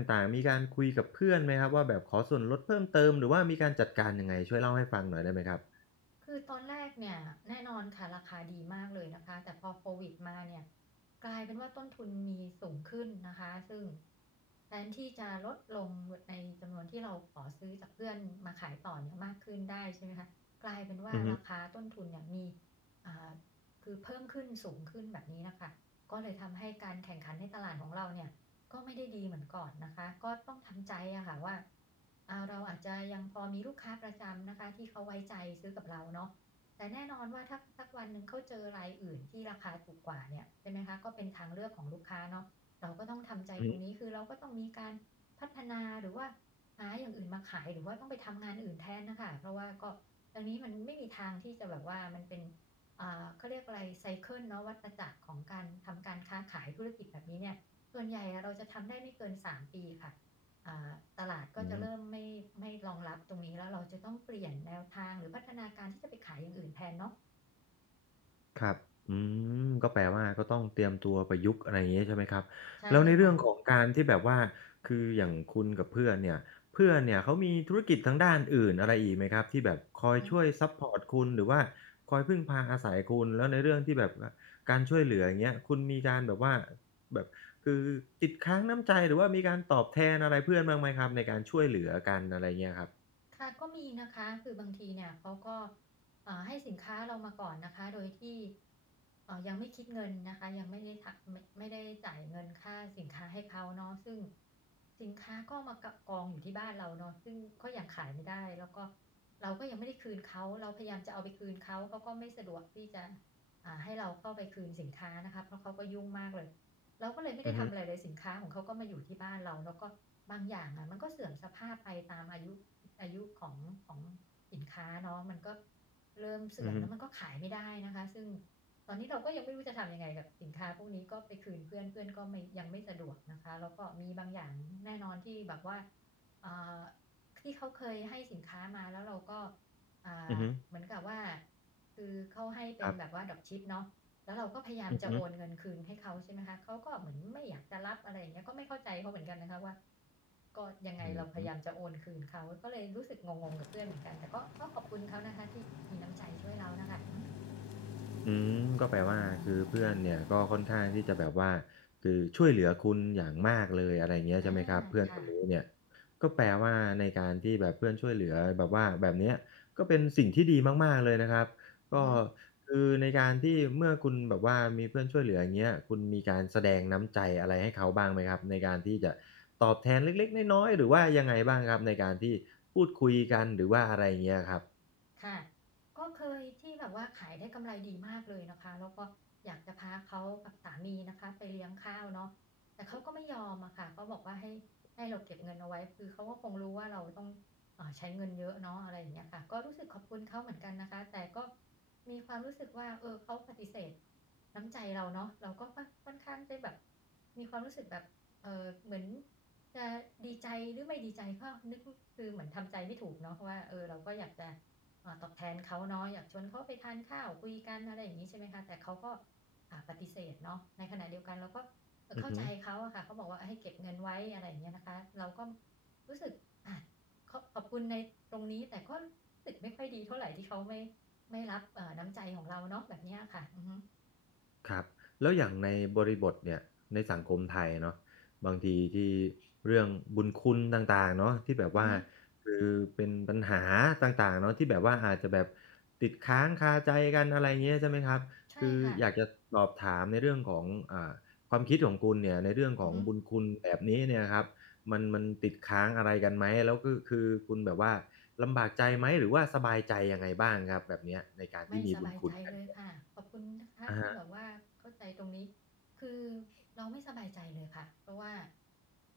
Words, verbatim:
ต่าง มีการคุยกับเพื่อนไหมครับว่าแบบขอส่วนลดเพิ่มเติม หรือว่ามีการจัดการยังไง ช่วยเล่าให้ฟังหน่อยได้ไหมครับ? คือตอนแรกเนี่ย แน่นอนค่ะ ราคาดีมากเลยนะคะ แต่พอโควิดมาเนี่ย กลายเป็นว่าต้นทุนมีสูงขึ้นนะคะ ซึ่งแทนที่จะลดลง ว ในจำนวนที่เราขอซื้อจากเพื่อนมาขายต่อเนี่ยมากขึ้นได้ ใช่ไหมคะ กลายเป็นว่า อือฮึ ราคาต้นทุนเนี่ยมี อ่า คือเพิ่มขึ้น สูงขึ้นแบบนี้น่ะค่ะ ก็เลยทำให้การแข่งขันในตลาดของเราเนี่ย ก็ไม่ได้ดีเหมือนก่อนนะคะ ก็ต้องทำใจอะค่ะว่า อ่า เราอาจจะยังพอมีลูกค้าประจำนะคะที่เขาไว้ใจซื้อกับเราเนาะ แต่แน่นอนว่า ถ้าสักวันหนึ่งเขาเจอรายอื่นที่ราคาถูกกว่าเนี่ย ใช่ไหมคะ ก็เป็นทางเลือกของลูกค้าเนาะ เราก็ต้องทำใจอือฮตรึ งนี้ คือเราก็ต้องมีการพัฒนา หรือว่าหาอย่างอื่นมาขาย หรือว่าต้องไปทำงานอื่นแทนน่ะค่ะ เพราะว่าก็ทางนี้มันไม่มีทางที่จะแบบว่ามันเป็น อ่า เขาเรียกอะไร ไซเกิล เนาะ วัฏจักรของการทำการค้าขายธุรกิจแบบนี้เนี่ย ส่วนใหญ่อะเราจะทำได้ไม่เกิน สาม ปีค่ะ อ่า ตลาดกอ็จะเรืม ่มไม่ ไม่รองรับตรงนี้ แล้วเราจะต้องเปลี่ยนแนวทาง หรือพัฒนาการที่จะไปขายอย่างอื่นแทนเนาะ ครับ อืม ก็แปลว่า ก็ต้องเตรียมตัวประยุกต์ อะไรอย่างงี้ ใช่ไหมครับ ใช่แล้วในเครื่่องะ ของการที่แบบว่า คืออย่างคุณกับเพื่อนเนี่ย เพื่อนเนี่ยเขามีธุรกิจทางด้านอื่นอะไรอีกไหมครับ? ที่แบบคอยชอือฮ่ึ วยซัปพอร์ตคุณ หรือว่าคอยพึ่งพาอาศัยคุณ แล้วในเรื่องที่แบบว่าการช่วยเหลือ อย่างเงี้ย คุณมีการแบบว่า แบบคือติดค้างน้ำใจ หรือว่ามีการตอบแทนอะไรเพื่อนบ้างไหมครับ? ในการช่วยเหลือกัน อะไรเงี้ยครับ ค่ะ ก็มีนะคะ คือบางทีเนี่ยเขาก็ อ่า ให้สินค้าเรามาก่อนนะคะ โดยที่ เอ่อ ยังไม่คิดเงินนะคะ ยังไม่ได้ทะ ไม่ ไม่ได้จ่ายเงินค่าสินค้าให้เขาเนาะ ซึ่งสินค้าก็มากะ กองอยู่ที่บ้านเราเนาะ ซึ่งก็ยังขายไม่ได้ แล้วก็เราก็ยังไม่ได้คืนเขา เราพยายามจะเอาไปคืนเขา เขาก็ไม่สะดวกที่จะ อ่า ให้เราเข้าไปคืนสินค้านะคะ เพราะเขาก็ยุ่งมากเลย เราก็เลยไม่ไอดื้อฮทึ ำอะไรเลย สินค้าของเขาก็มาอยู่ที่บ้านเรา แล้วก็บางอย่างอะมันก็เสื่อมสภาพไปตามอายุ อายุของ ของสินค้าเนาะ มันก็เริ่มเสอืื่อม อฮึ แล้วมันก็ขายไม่ได้นะคะ ซึ่งตอนนี้เราก็ยังไม่รู้จะทำยังไงกับสินค้าพวกนี้ ก็ไปคืนเพื่อน เพื่อนก็ไม่ ยังไม่สะดวกนะคะ แล้วก็มีบางอย่างแน่นอนที่แบบว่า อ่า ที่เขาเคยให้สินค้ามาแล้วเราก็ อ่า อือฮึ เหมือนกับว่า คือเขาให้เปค็นรับ แบบว่าดร็อปชิปเนาะ แล้วเราก็พยายามจอือฮะโอึ นเงินคืนให้เขา ใช่ไหมคะ เขาก็เหมือนไม่อยากจะรับ อะไรอย่างเงี้ย ก็ไม่เข้าใจเขาเหมือนกันนะคะว่า ก็ยังไง เราพยอือฮายึ ามจะโอนคืนเขา ก็เลยรู้สึกงง ๆ กับเพื่อนเหมือนกัน แต่ก็ ก็ขอบคุณเขานะคะที่มีน้ำใจช่วยเราน่ะค่ะ อือ อืม ก็แปลว่า คือเพื่อนเนี่ยก็ค่อนข้างที่จะแบบว่า คือช่วยเหลือคุณอย่างมากเลย อะไรอย่างเงี้ย อใชา ่ไหมครับ เพื่อนคค่นะ นี้เนี่ย ก็แปลว่าในการที่แบบเพื่อนช่วยเหลือแบบว่า แบบเนี้ย ก็เป็นสิ่งที่ดีมาก ๆ เลยนะครับ กอื็ อฮึ คือในการที่เมื่อคุณแบบว่ามีเพื่อนช่วยเหลือ อย่างเงี้ย คุณมีการแสดงน้ำใจอะไรให้เขาบ้างไหมครับ? ในการที่จะตอบแทนเล็ก ๆ น้อย ๆ หรือว่ายังไงบ้างครับ? ในการที่พูดคุยกัน หรือว่าอะไรอย่างเงี้ยครับ ค่ะ ก็เคยที่แบบว่าขายได้กำไรดีมากเลยนะคะ แล้วก็อยากจะพาเขากับสามีนะคะไปเลี้ยงข้าวเนาะ แต่เขาก็ไม่ยอมอะค่ะ เขาบอกว่าให้ ให้เราเก็บเงินเอาไว้ คือเขาก็คงรู้ว่าเราต้อง อ่า ใช้เงินเยอะเนาะ อะไรอย่างเงี้ยค่ะ ก็รู้สึกขอบคุณเขาเหมือนกันนะคะ แต่ก็มีความรู้สึกว่า เออ เขาปฏิเสธน้ำใจเราเนาะ เราก็ ก็ค่อนข้างจะแบบ มีความรู้สึกแบบ เอ่อ เหมือนจะดีใจหรือไม่ดีใจ ก็นึก คือเหมือนทำใจไม่ถูกเนาะว่า เออ เราก็อยากจะ อ่า ตอบแทนเขาเนาะ อยากชวนเขาไปทานข้าว คุยกัน อะไรอย่างงี้ ใช่ไหมคะ แต่เขาก็ อ่า ปฏิเสธเนาะ ในขณะเดียวกันเราก็ เอ่อ เขอือ้าฮใึ จเขาอะค่ะ เขาบอกว่าให้เก็บเงินไว้ อะไรอย่างเงี้ยนะคะ เราก็รู้สึก อะ ขอบ ขอบคุณในตรงนี้ แต่ก็รู้สึกไม่ค่อยดีเท่าไรที่เขาไม่ ไม่รับ เอ่อ น้ำใจของเราเนาะ แบบเนี้ยอะค่ะ อือฮึ ครับ แล้วอย่างในบริบทเนี่ย ในสังคมไทยเนาะ บางทีที่เรื่องบุญคุณต่าง ๆ เนาะ ที่แบบวอ่ืา อฮึ คือเป็นปัญหาต่าง ๆ เนาะ ที่แบบว่าอาจจะแบบติดค้างคาใจกัน อะไรอย่างเงี้ย ใช่ไหมครับ ใช่คือค่ะ อยากจะสอบถามในเรื่องของ อ่า ความคิดของคุณเนี่ย ในเรื่องขอือฮึ องบุญคุณแบบนี้เนี่ยครับ มัน มันติดค้างอะไรกันไหม? แล้วก็คือคุณแบบว่าลำบากใจไหม? หรือว่าสบายใจยังไงบ้างครับ? แบบเนี้ย ในการไทม่ี่มีบสบุญคายใุจณกันเนี่ย เลยค่ะ ขอบคุณนะคะอะฮที่ะ แบบว่าเข้าใจตรงนี้ คือเราไม่สบายใจเลยค่ะ เพราะว่า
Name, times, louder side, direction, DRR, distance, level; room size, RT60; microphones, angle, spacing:
voice 1, 0.0-5.6 21.1-21.4 43.6-43.8 61.6-61.9 68.6-68.8 69.1-86.8 87.1-92.9 117.5-117.7 126.6-126.9 140.3-140.6 142.8-142.9 145.1-145.2 151.1-151.5 158.2-165.6 165.9-172.3 172.7-184.6 222.3-222.5 234.6-236.6 236.9-239.3 239.6-242.0 242.5-249.3 249.5-251.2 251.5-262.3 263.9-264.2, left 8 dB, 35° left, 14 dB, 0.7 m, -31 dB
voice 2, 6.3-10.6 11.2-14.0 14.7-20.2 20.6-22.5 23.0-23.4 23.9-25.7 26.1-28.3 28.7-31.6 32.3-36.3 36.8-39.8 40.0-42.4 42.8-45.0 45.4-46.3 46.8-49.9 50.3-52.5 53.0-56.9 57.3-57.5 57.9-60.1 60.6-67.1 72.8-73.3 80.2-80.3 93.3-95.7 96.3-98.5 99.3-104.3 105.0-108.9 109.4-113.2 113.6-116.5 117.0-119.9 120.3-122.6 123.0-124.2 124.5-125.6 126.2-128.4 128.9-135.8 136.4-136.9 137.4-139.5 140.0-141.4 142.0-143.9 144.3-149.7 150.5-155.6 155.9-157.4 164.4-165.3 171.9-172.2 185.2-185.4 185.9-189.1 189.4-192.3 192.8-194.6 195.0-197.4 197.8-201.5 202.1-203.9 204.5-206.7 207.3-208.0 208.4-209.2 209.7-214.5 215.0-219.2 219.7-221.7 222.2-225.6 226.1-226.3 226.6-226.8 227.3-228.0 228.3-229.1 229.5-230.9 231.3-233.8 241.7-242.0 248.5-249.0 252.8-253.1 261.7-263.0 263.3-265.5 266.0-266.5 266.8-268.5, equal, 10° left, 1 dB, 5.8 m, -46 dB
sound 1, 153.4-161.3, left 8 dB, 85° left, 1.5 m, -46 dB
13.5 x 5.9 x 5.3 m, 0.26 s
wide cardioid pair, 120°, 40 cm